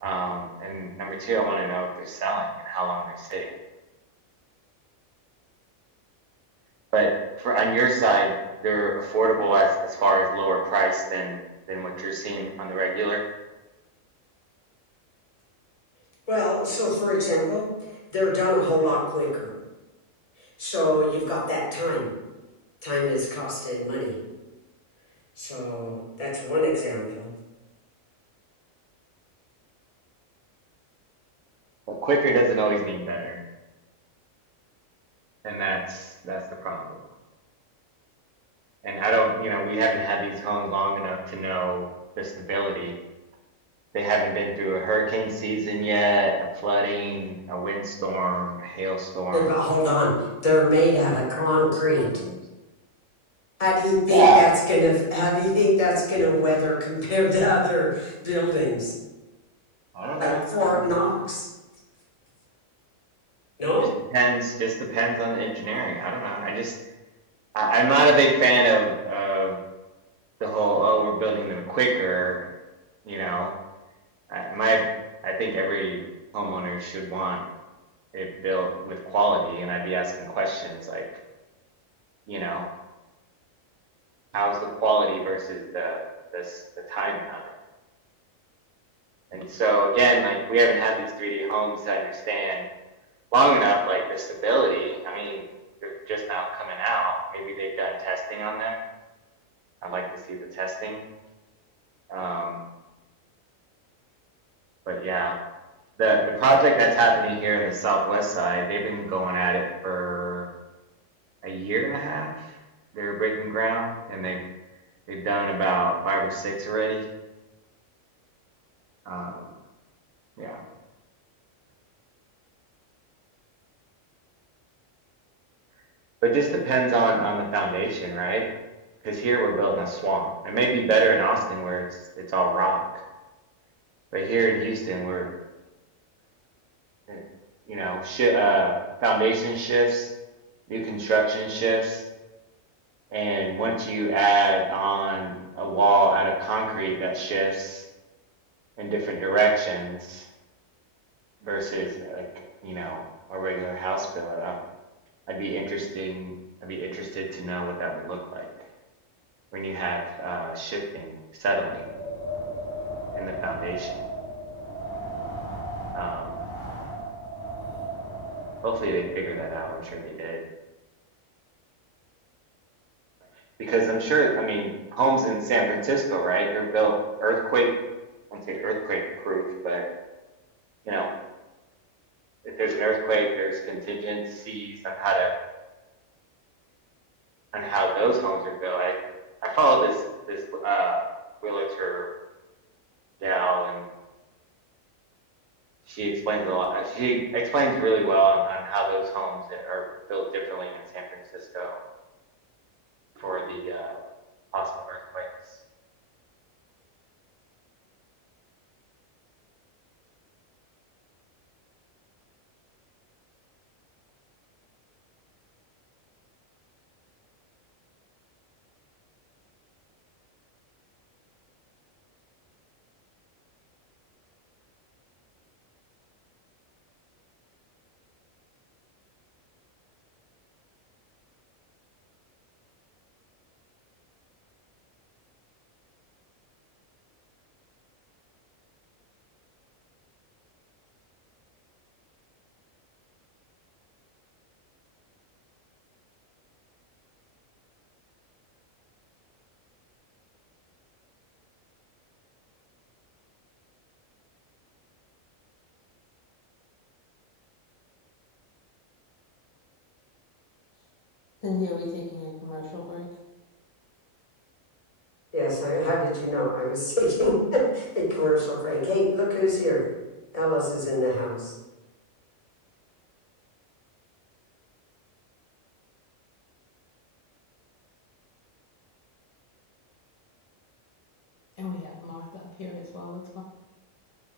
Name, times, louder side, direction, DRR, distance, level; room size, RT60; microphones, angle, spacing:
voice 1, 0.0-3.5 6.9-7.1 7.4-8.3 8.6-11.4 11.7-13.2 31.9-33.4 35.4-36.8 38.8-41.8 42.2-42.9 43.9-49.5 52.1-52.3 54.1-54.4 59.9-60.8 64.1-66.7 67.5-69.6 70.4-72.5 73.1-73.5 74.3-74.8 75.2-76.0 76.3-77.4 78.1-81.0 82.3-82.7 84.3-86.0 86.3-86.6 86.9-87.4 89.3-92.7 93.3-95.4 95.8-98.8 99.8-100.0 100.3-101.0 102.1-102.6 104.9-105.3 106.0-110.5 111.4-112.6 112.9-114.4 115.1-117.0 119.1-119.4 120.4-120.6 126.2-128.5 129.0-131.8 132.3-132.8 134.1-135.3 137.1-137.2 137.7-138.7 139.0-140.1 140.7-142.0 143.1-147.8 148.8-150.3 151.4-152.2 152.6-153.0 153.3-154.6 155.3-156.3 156.6-158.4 159.5-161.8 163.1-163.9 165.9-166.4 168.6-170.4 173.6-176.9 177.2-177.7 178.3-179.8 180.9-181.1 182.6-185.3 187.5-188.9 189.4-190.0 190.3-191.0 191.4-192.1 193.2-193.8 195.9-201.2 201.5-201.8 203.2-204.0 204.5-205.3, right 3 dB, 80° right, 2 dB, 1.0 m, -25 dB
voice 2, 16.3-17.7 18.1-19.5 20.6-22.1 22.8-24.2 25.4-27.3 49.3-52.1 53.6-58.9 60.1-61.5 63.6-63.9 265.3-269.8 270.3-271.5, left 1 dB, 30° left, -4 dB, 0.8 m, -23 dB
Wind, 161.5-169.9, right 1 dB, 5° left, 0.5 m, -35 dB
voice 3, 261.4-263.2 281.6-283.4, left 4 dB, 65° left, -2 dB, 0.3 m, -34 dB
3.8 x 2.2 x 3.6 m, 1.0 s
omnidirectional pair, 1.4 m